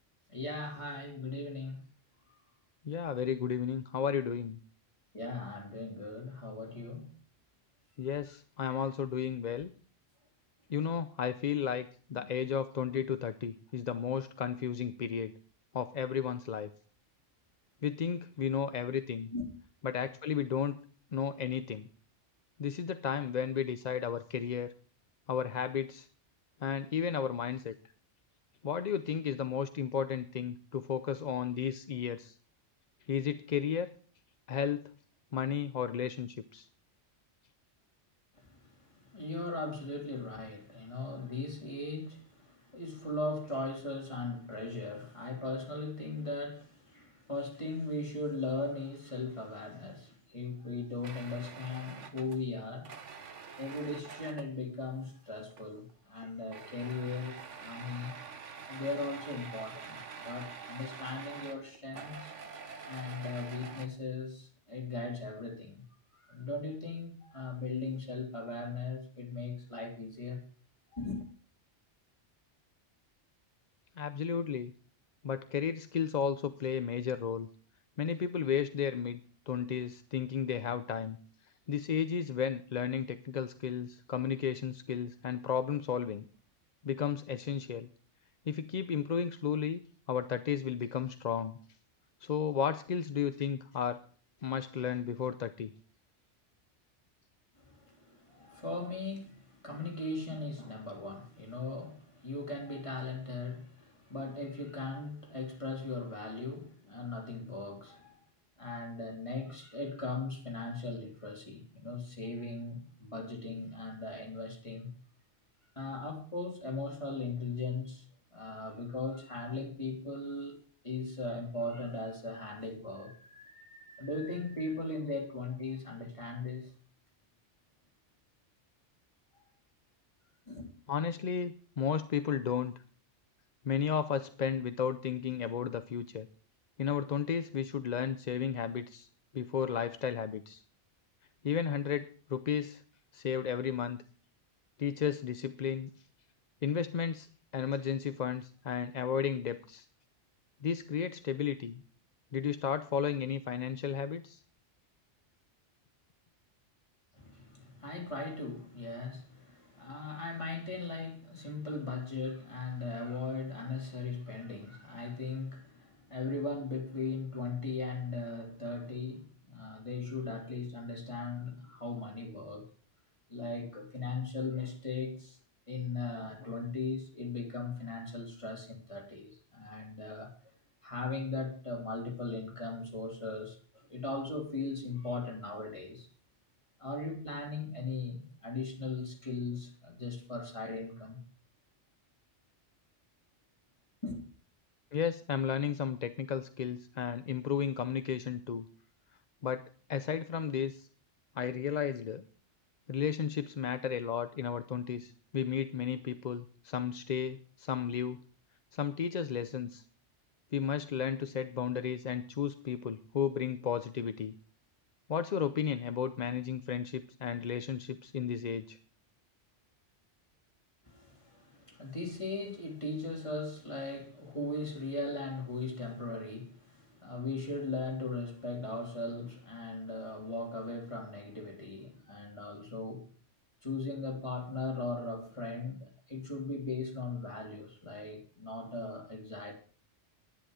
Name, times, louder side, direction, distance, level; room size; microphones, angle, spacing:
voice 1, 0.3-1.8 5.1-7.1 12.1-12.3 19.3-19.5 38.3-52.9 53.6-58.1 58.7-62.3 62.9-65.8 66.2-70.4 70.9-71.2 97.6-108.1 108.6-114.9 115.8-118.1 118.3-126.7 130.5-130.7 157.2-172.7 173.3-175.4 175.7-180.3 180.8-186.1 186.8-191.2 194.0-194.2 220.8-233.1 233.6-239.5, left 3 dB, 25° left, 3.1 m, -38 dB
voice 2, 2.8-4.6 8.0-9.7 10.7-15.3 15.7-16.7 17.8-19.3 19.8-20.8 21.1-21.9 22.6-24.7 25.3-26.1 26.6-27.7 28.6-32.3 33.1-33.9 34.5-34.8 35.3-36.7 74.0-74.7 75.2-77.5 78.0-79.2 79.5-81.2 81.7-86.2 86.8-87.9 88.5-89.8 90.1-91.6 92.2-94.0 94.4-95.7 130.9-132.7 133.6-136.3 136.8-139.1 139.3-140.6 141.4-142.8 143.1-144.0 144.8-145.9 146.6-147.3 147.5-149.8 150.6-151.8 152.3-154.4 194.9-198.7 199.4-199.6 199.9-200.9 201.4-202.2 202.9-208.2 208.7-209.8 210.5-214.3 215.1-218.8, left 8 dB, 50° left, 0.6 m, -33 dB
sound 1, 51.0-54.5 55.5-55.9 56.2-63.9, right 5 dB, 85° right, 1.4 m, -46 dB
10.5 x 10.0 x 4.9 m
omnidirectional pair, 1.2 m